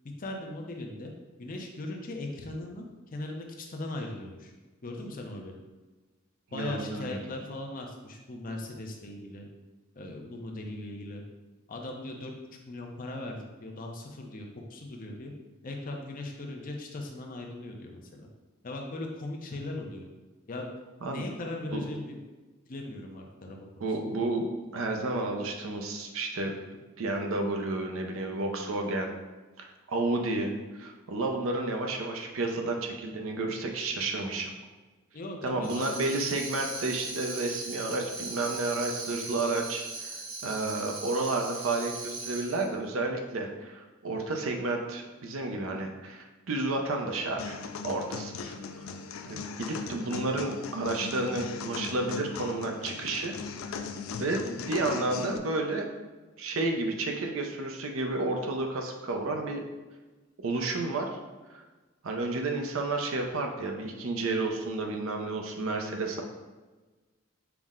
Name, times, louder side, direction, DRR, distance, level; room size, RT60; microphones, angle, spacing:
voice 1, 0.2-1.1 1.4-4.5 4.8-5.6 6.5-9.5 9.9-11.2 11.7-12.3 12.7-15.3 15.6-18.2 18.6-20.1 20.5-20.7 21.1-22.2 22.7-24.1 35.1-35.9, left 2 dB, 45° left, 1 dB, 0.6 m, -39 dB
voice 2, 6.5-7.2 21.0-21.2 21.7-21.9 23.8-24.5 24.7-26.6 27.0-29.1 29.6-34.5 35.4-40.2 40.4-48.9 49.3-53.3 53.7-53.8 54.2-55.9 56.4-59.6 60.4-61.1 61.5-61.6 62.0-66.2, right 2 dB, 85° right, 2 dB, 0.6 m, -31 dB
Tambourine, 35.6-42.7, right 3 dB, 70° right, 1.0 m, -39 dB
sound 1, 47.4-55.4, left 5 dB, 85° left, 0.3 m, -38 dB
5.8 x 2.1 x 3.6 m, 1.2 s
head